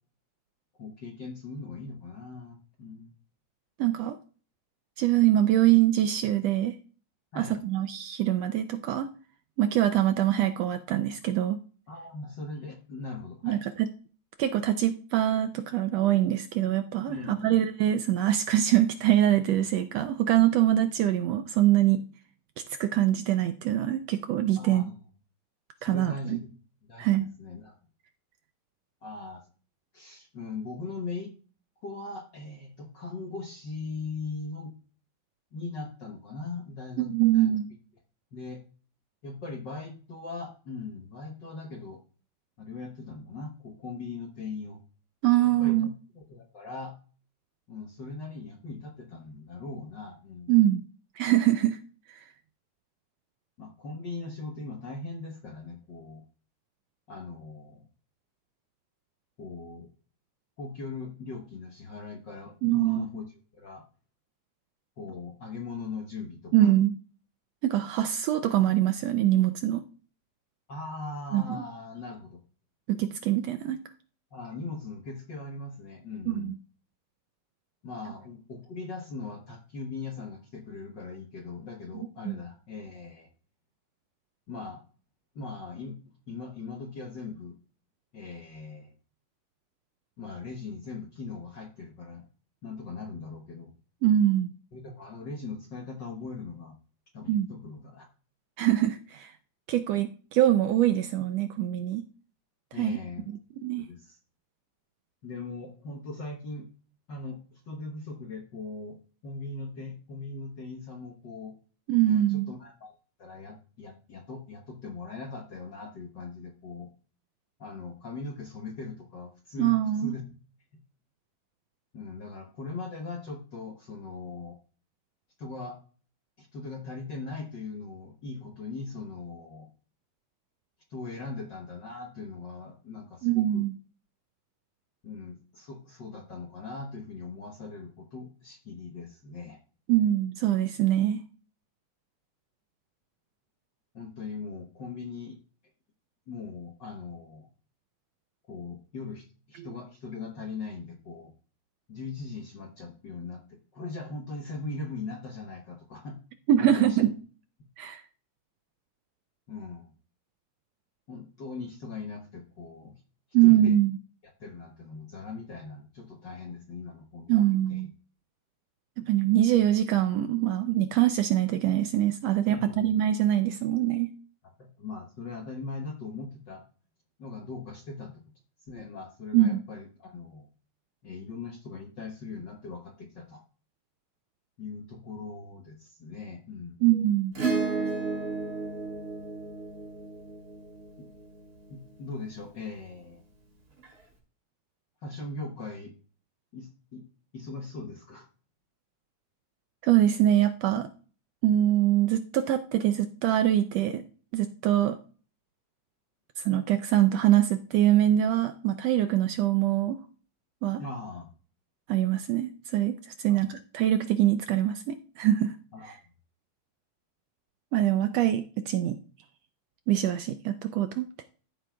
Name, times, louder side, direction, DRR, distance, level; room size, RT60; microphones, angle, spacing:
voice 1, 0.8-3.1 7.3-7.6 11.9-13.6 17.1-17.6 24.6-25.0 25.8-26.5 26.8-27.8 29.0-29.4 29.9-31.4 31.8-34.7 35.5-37.6 38.3-38.6 39.2-42.0 42.6-44.8 45.4-46.9 47.7-50.5 53.6-56.2 57.1-57.9 59.4-59.9 60.6-63.2 63.5-63.8 65.0-66.7 70.7-72.4 74.3-76.5 77.8-83.3 84.5-84.8 85.3-86.0 86.3-87.6 88.1-88.9 90.2-92.2 92.6-93.7 94.7-96.8 97.1-98.1 102.7-103.3 103.8-104.2 105.2-106.7 107.1-111.5 112.0-112.9 113.2-116.9 117.6-120.2 121.9-124.6 125.4-125.8 126.4-129.7 130.9-133.7 135.0-139.6 143.9-145.4 146.3-147.5 148.5-151.3 151.9-156.2 156.5-157.1 159.5-159.9 161.1-163.0 163.4-163.8 164.2-167.9 172.5-173.0 173.7-173.8 174.6-176.6 177.2-178.2 178.6-180.5 181.0-183.4 184.6-186.8 191.0-191.1 191.7-193.2 195.0-196.0 196.5-197.0 197.3-198.3 210.8-211.3 213.2-213.5 215.7-216.0, left 4 dB, 60° left, 2 dB, 1.2 m, -40 dB
voice 2, 3.8-4.2 5.0-6.7 7.4-9.1 9.6-11.6 13.4-13.9 14.4-22.1 22.8-24.8 25.8-26.4 27.0-27.3 37.0-37.7 45.2-45.9 50.5-50.9 51.2-51.8 62.6-63.1 66.5-66.9 67.6-69.8 71.3-71.6 72.9-73.8 76.3-76.5 81.9-82.4 94.0-94.5 97.3-97.5 98.6-99.3 99.7-102.0 102.8-103.0 103.6-103.9 111.9-112.5 119.6-120.1 133.2-133.7 139.9-141.2 156.5-157.1 157.8-158.0 163.3-164.0 167.3-167.9 169.0-174.1 179.3-179.6 186.8-187.3 199.8-200.9 201.4-204.0 204.3-205.0 206.4-210.0 210.6-210.8 211.9-215.5 217.7-219.0 219.9-221.1, right 12 dB, 80° right, 9 dB, 1.5 m, -24 dB
Acoustic guitar / Strum, 187.4-192.0 193.8-193.9, right 4 dB, 30° right, 3.2 m, -33 dB
14.5 x 7.9 x 2.3 m, 0.39 s
omnidirectional pair, 3.4 m